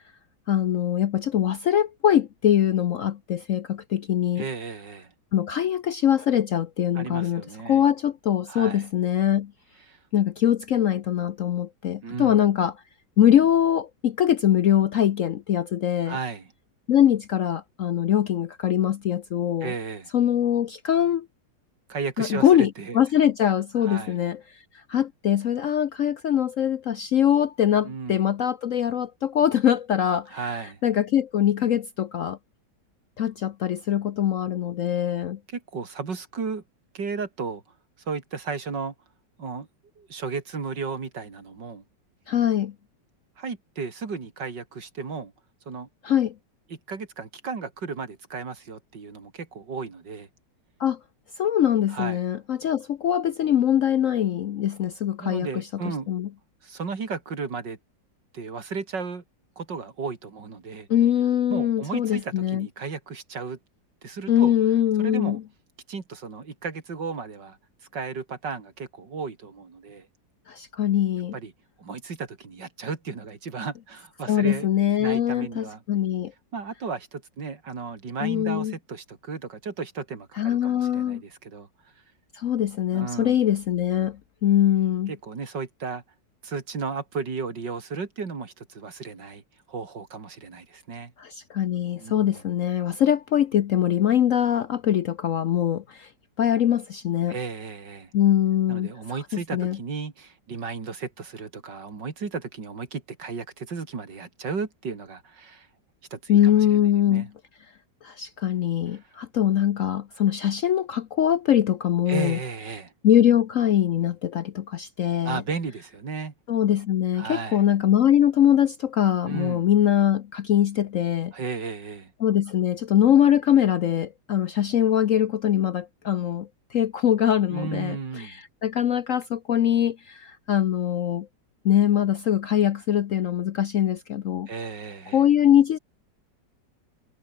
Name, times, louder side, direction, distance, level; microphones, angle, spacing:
voice 1, 0.5-4.4 5.3-9.5 10.1-12.7 13.2-16.2 16.9-19.7 20.1-21.3 22.2-30.5 30.8-32.4 33.2-35.4 42.3-42.7 46.0-46.3 50.8-51.0 51.4-56.3 60.9-62.7 64.3-65.4 70.5-71.4 74.3-76.3 78.2-78.7 80.4-81.2 82.3-85.1 91.2-96.1 96.4-97.4 98.1-98.9 99.3-99.8 106.3-107.3 108.0-112.4 113.0-115.4 116.5-121.3 122.2-131.3 131.6-134.5 135.1-135.8, left 10 dB, 60° left, 0.9 m, -22 dB
voice 2, 4.4-5.1 7.0-7.8 8.5-8.9 9.9-10.0 12.0-12.5 16.1-16.5 19.6-20.1 21.9-23.0 23.8-24.2 27.8-28.2 30.3-30.8 35.5-36.6 36.9-37.6 38.1-38.9 39.4-39.7 40.0-41.8 43.4-45.3 45.7-45.9 46.7-50.3 51.9-52.2 55.2-56.1 56.6-57.8 58.3-59.2 59.6-60.9 61.5-63.6 64.0-64.5 65.0-65.4 65.9-67.6 67.9-70.1 71.3-71.5 71.8-74.7 75.0-75.8 76.5-81.7 82.9-83.4 85.1-86.0 86.4-89.4 89.7-91.1 92.0-92.4 97.3-98.1 98.7-105.7 106.1-107.3 112.1-112.9 115.2-116.3 117.2-117.6 119.2-119.7 121.3-122.1 127.5-128.4 134.5-135.2, right 5 dB, 70° right, 3.4 m, -34 dB
omnidirectional pair, 2.0 m